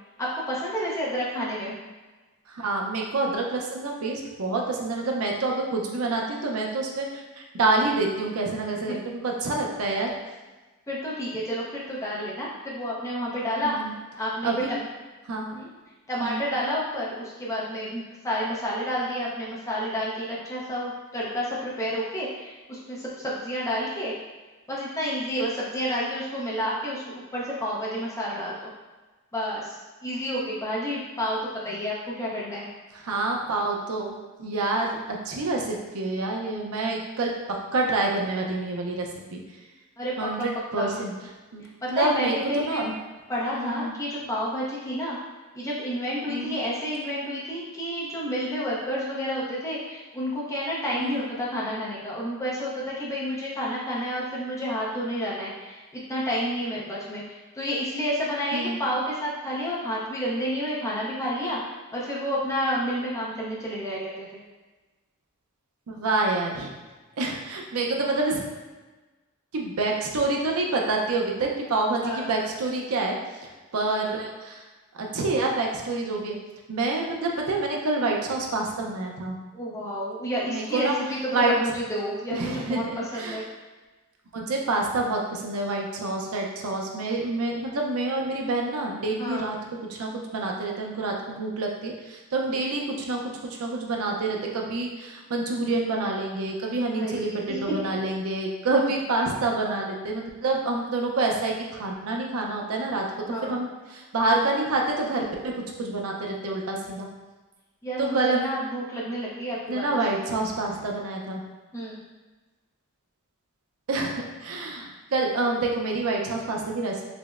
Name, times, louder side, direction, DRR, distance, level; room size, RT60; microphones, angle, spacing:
voice 1, 0.2-1.8 8.9-9.0 10.9-13.8 14.2-14.9 15.5-15.7 16.1-24.2 24.7-28.7 29.3-32.7 40.0-40.5 40.8-41.0 41.8-42.8 43.3-45.2 45.5-61.6 61.9-64.4 72.0-72.3 79.5-83.4 89.2-89.5 96.8-97.6 103.3-103.6 107.8-110.2 111.7-112.0, equal, 15° left, -6 dB, 0.5 m, -30 dB
voice 2, 2.5-10.1 13.6-13.9 14.4-14.7 15.2-15.6 16.2-16.4 33.0-34.1 34.4-37.3 37.7-39.4 40.2-41.1 41.5-41.6 41.9-42.9 43.5-43.9 46.3-46.6 51.0-51.2 58.5-58.8 65.9-66.7 67.2-68.4 69.5-73.2 73.4-74.6 74.9-76.4 76.7-79.4 80.5-81.0 81.3-81.6 82.3-83.4 84.3-89.6 89.9-103.1 103.4-107.1 108.0-108.5 109.7-111.4 113.9-117.0, right 2 dB, 80° right, 0 dB, 0.5 m, -27 dB
4.9 x 2.0 x 2.4 m, 1.2 s
head